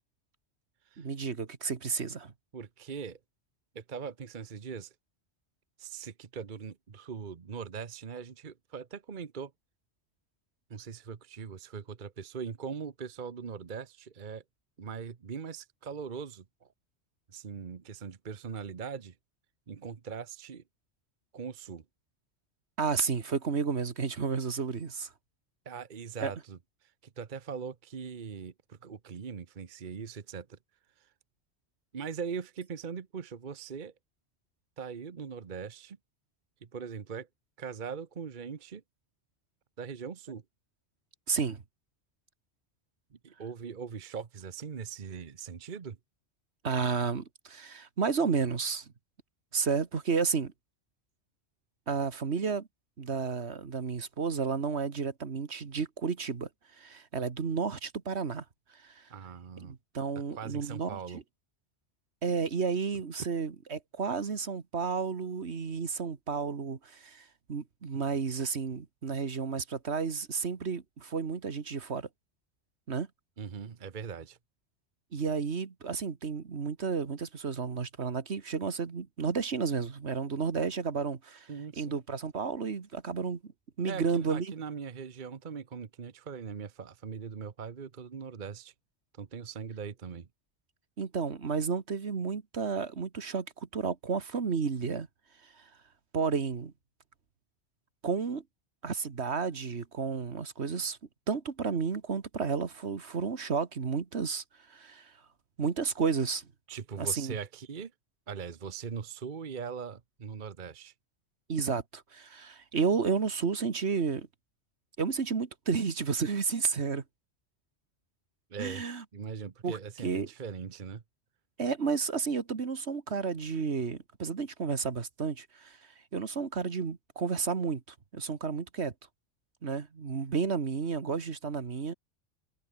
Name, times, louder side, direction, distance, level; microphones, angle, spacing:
voice 1, 1.0-2.3 22.8-25.1 26.2-26.3 41.3-41.6 46.6-48.9 49.5-50.5 51.9-52.7 53.0-56.5 56.8-58.4 58.8-59.0 59.6-61.2 62.2-72.1 72.9-73.1 75.1-81.5 81.8-83.5 83.8-84.5 91.0-95.1 95.6-95.7 96.1-96.7 98.0-98.4 98.8-101.0 101.3-104.4 104.7-105.1 105.6-106.5 107.0-107.4 111.5-114.3 115.0-117.0 118.6-119.0 119.6-120.3 121.6-125.8 126.1-128.9 129.6-131.9, right 5 dB, 70° right, 1.8 m, -32 dB
voice 2, 2.5-3.2 3.7-4.9 5.8-9.5 10.7-14.4 14.8-16.7 17.3-19.2 19.7-20.6 21.3-21.8 25.6-30.6 31.0-31.1 31.9-33.9 34.8-36.0 36.6-37.3 37.6-38.8 39.8-40.4 43.2-46.0 59.1-59.7 60.3-61.2 73.4-74.4 81.5-82.0 83.8-88.7 89.2-90.3 106.7-107.9 108.3-110.9 118.5-118.8 119.1-121.0, right 6 dB, 45° right, 1.1 m, -41 dB
omnidirectional pair, 1.2 m